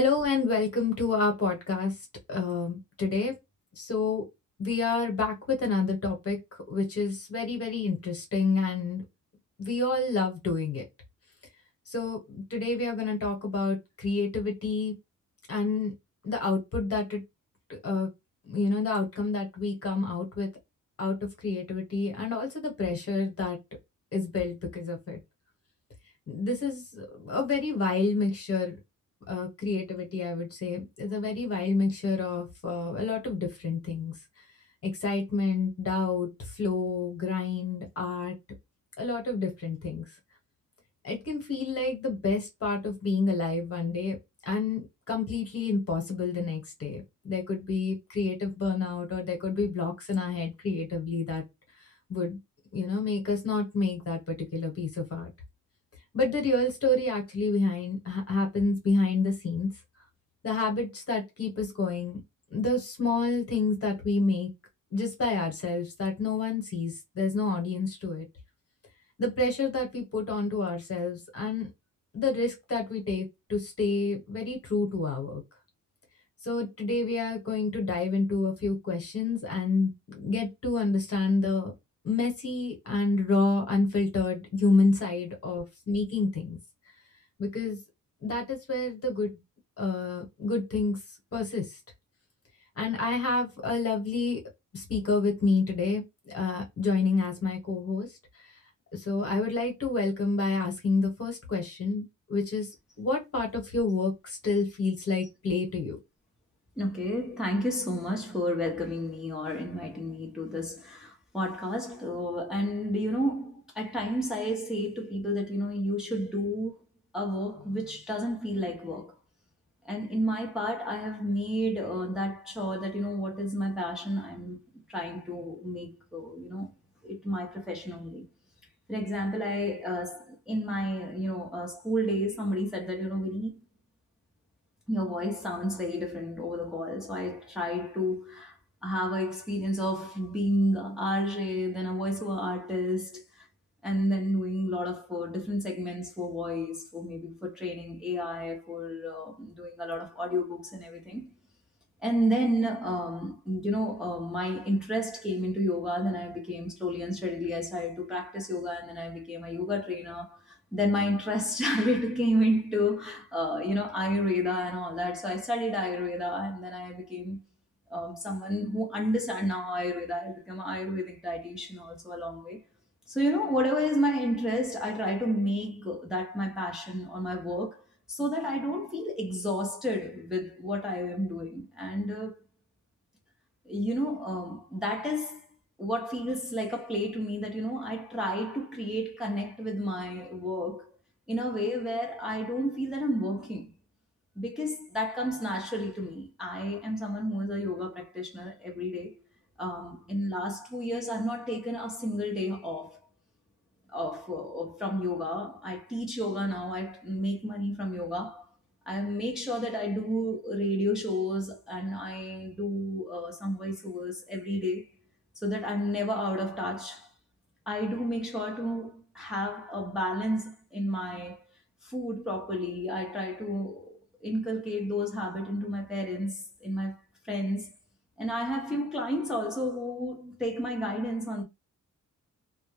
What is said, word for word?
Hello and welcome to our podcast um, today. So, we are back with another topic which is very, very interesting and we all love doing it. So, today we are going to talk about creativity and the output that it, uh, you know, the outcome that we come out with out of creativity and also the pressure that is built because of it. This is a very wild mixture. Uh, creativity, I would say, is a very wild mixture of uh, a lot of different things: excitement, doubt, flow, grind, art, a lot of different things. It can feel like the best part of being alive one day and completely impossible the next day. There could be creative burnout, or there could be blocks in our head creatively that would, you know, make us not make that particular piece of art. But the real story actually behind ha- happens behind the scenes. The habits that keep us going, the small things that we make just by ourselves that no one sees, there's no audience to it. The pressure that we put onto ourselves and the risk that we take to stay very true to our work. So, today we are going to dive into a few questions and get to understand the messy and raw, unfiltered human side of making things, because that is where the good uh, good things persist. And I have a lovely speaker with me today, uh, joining as my co-host. So I would like to welcome by asking the first question, which is, what part of your work still feels like play to you? Okay, thank you so much for welcoming me or inviting me to this podcast. Uh, and you know, at times I say to people that you know you should do a work which doesn't feel like work. And in my part, I have made uh, that sure that you know what is my passion. I'm trying to make uh, you know it my profession only. For example, I uh, in my you know uh, school days, somebody said that you know very your voice sounds very different over the call. So I tried to have an experience of being a R J, then a voiceover artist, and then doing a lot of uh, different segments for voice, for maybe for training A I, for um, doing a lot of audiobooks and everything. And then, um, you know, uh, my interest came into yoga. Then I became slowly and steadily, I started to practice yoga, and then I became a yoga trainer. Then my interest started to came into, uh, you know, Ayurveda and all that. So I studied Ayurveda, and then I became um, someone who understand now Ayurveda. I became an Ayurvedic dietitian also along way. So, you know, whatever is my interest, I try to make that my passion or my work so that I don't feel exhausted with what I am doing. And, uh, you know, um, that is what feels like a play to me that, you know, I try to create connect with my work in a way where I don't feel that I'm working because that comes naturally to me. I am someone who is a yoga practitioner every day. Um, in last two years, I've not taken a single day off of, uh, from yoga. I teach yoga now. I make money from yoga. I make sure that I do radio shows and I do uh, some voiceovers every day so that I'm never out of touch. I do make sure to have a balance in my food properly. I try to inculcate those habits into my parents, in my friends, and I have few clients also who take my guidance on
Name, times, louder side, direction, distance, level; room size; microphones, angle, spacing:
voice 1, 0.0-1.9 2.3-3.3 3.8-4.2 4.6-6.4 6.7-9.0 9.6-10.8 11.9-14.9 15.5-15.9 16.2-17.2 17.7-18.1 18.5-20.5 21.0-21.2 21.4-23.6 24.1-25.2 26.3-28.8 29.3-34.1 34.8-36.3 36.6-38.3 39.0-40.0 41.0-44.2 44.5-51.4 52.1-52.4 52.7-55.3 56.1-59.7 60.4-62.2 62.5-64.5 64.9-68.3 69.2-71.7 72.1-75.4 76.4-81.7 82.0-86.6 87.4-87.8 88.2-89.4 89.8-91.0 91.3-91.6 92.8-94.4 94.7-98.1 98.9-102.7 103.0-106.0, left 3 dB, 45° left, 1.0 m, -29 dB
voice 2, 106.8-116.8 117.1-119.1 119.8-124.6 124.9-126.7 127.0-128.3 128.9-133.6 134.9-138.6 138.8-143.5 143.8-151.3 152.0-167.4 167.9-172.6 173.1-177.8 178.1-182.3 183.7-185.5 185.8-190.9 191.3-193.7 194.4-199.2 199.6-203.0 203.9-208.4 208.9-214.8 215.4-217.1 217.7-221.4 221.8-227.7 228.2-231.4, left 1 dB, ahead, 0.6 m, -31 dB
2.3 x 2.1 x 3.0 m
wide cardioid pair, 160°, 32 cm